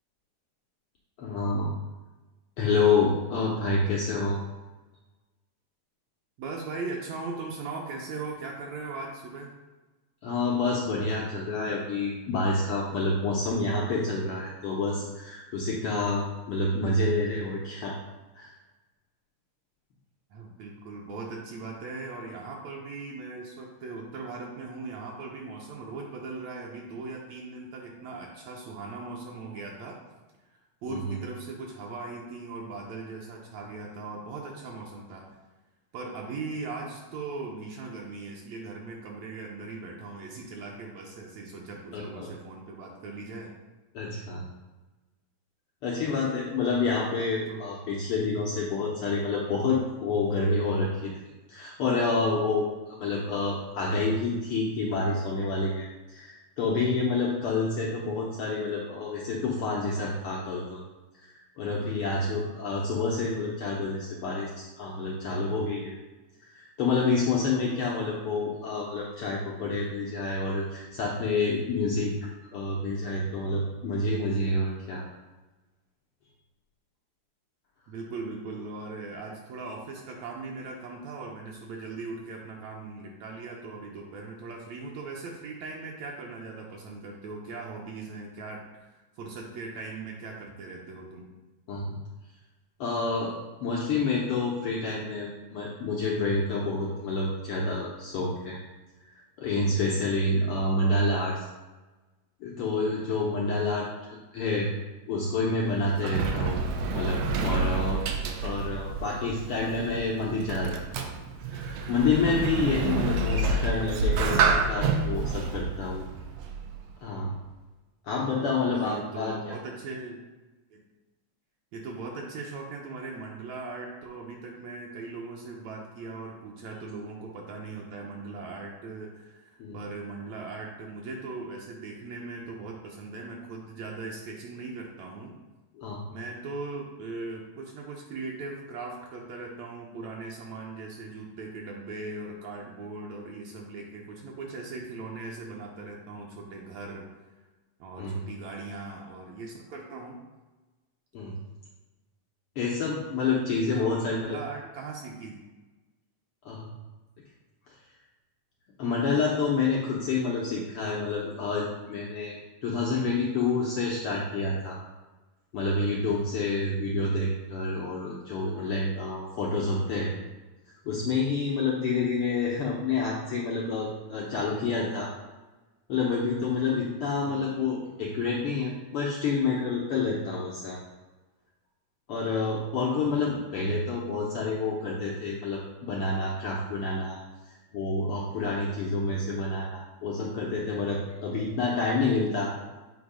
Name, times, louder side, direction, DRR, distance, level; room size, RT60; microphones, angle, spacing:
voice 1, 1.2-1.7 2.6-4.4 10.2-18.0 18.3-18.5 30.9-31.0 41.9-42.3 43.9-44.4 45.8-51.1 51.5-60.8 61.2-65.9 66.4-72.1 72.5-75.1 91.7-91.9 92.8-93.3 93.6-98.6 99.4-101.4 102.4-103.9 104.3-104.7 105.1-106.6 106.9-108.0 108.4-111.1 111.5-116.0 117.0-117.3 118.0-119.6 129.6-129.8 135.8-136.0 148.0-148.2 151.1-151.4 152.6-154.4 156.4-156.7 158.8-164.8 165.5-170.1 170.8-175.1 175.9-180.8 182.1-187.2 187.7-192.5, left 3 dB, 90° left, -4 dB, 1.2 m, -28 dB
voice 2, 6.4-9.5 20.3-30.0 30.5-35.3 35.9-43.6 47.5-47.7 77.9-91.3 113.5-113.8 118.6-120.2 120.7-120.9 121.7-135.4 136.1-147.1 147.8-150.2 153.8-155.4 167.0-167.3 177.3-177.6 183.0-184.1 189.4-189.7, right 3 dB, 75° right, -1 dB, 1.8 m, -39 dB
Sliding door, 105.5-116.9, right 4 dB, 90° right, 1.4 m, -29 dB
7.9 x 2.7 x 4.9 m, 1.2 s
omnidirectional pair, 3.4 m